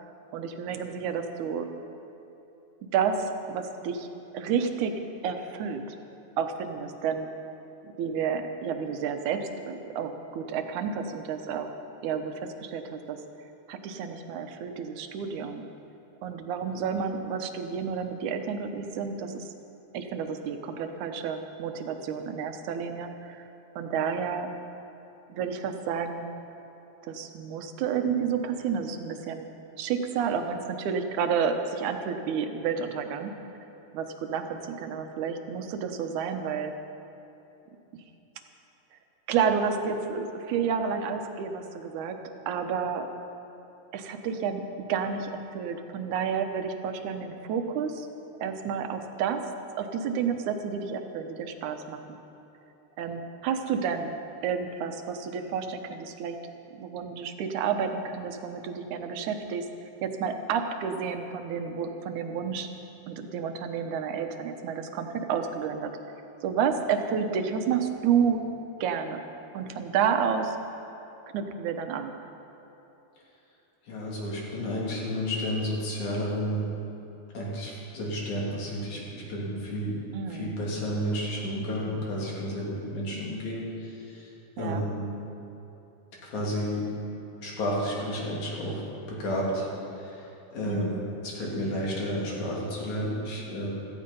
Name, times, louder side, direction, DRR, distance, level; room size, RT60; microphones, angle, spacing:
voice 1, 0.3-1.7 2.9-4.1 4.3-6.0 6.4-7.3 7.8-11.7 12.0-13.2 13.7-15.7 16.2-19.5 19.9-23.5 23.8-24.5 25.3-26.3 27.0-29.5 29.8-33.3 33.9-36.7 37.9-38.0 39.3-42.2 42.5-43.1 43.9-48.1 48.4-49.5 49.8-52.2 53.0-54.2 54.4-56.4 56.7-59.7 60.0-62.7 63.1-65.9 66.4-68.4 68.8-69.2 69.5-70.6 71.3-72.2 80.1-80.6 84.6-84.8 90.7-91.0, right 6 dB, 85° right, 6 dB, 2.4 m, -30 dB
voice 2, 73.9-76.6 77.3-79.9 80.3-84.3 84.6-85.0 86.2-86.8 87.4-89.7 90.0-91.0 91.2-93.7, equal, 80° left, -4 dB, 4.4 m, -31 dB
16.5 x 14.5 x 5.4 m, 3.0 s
omnidirectional pair, 3.3 m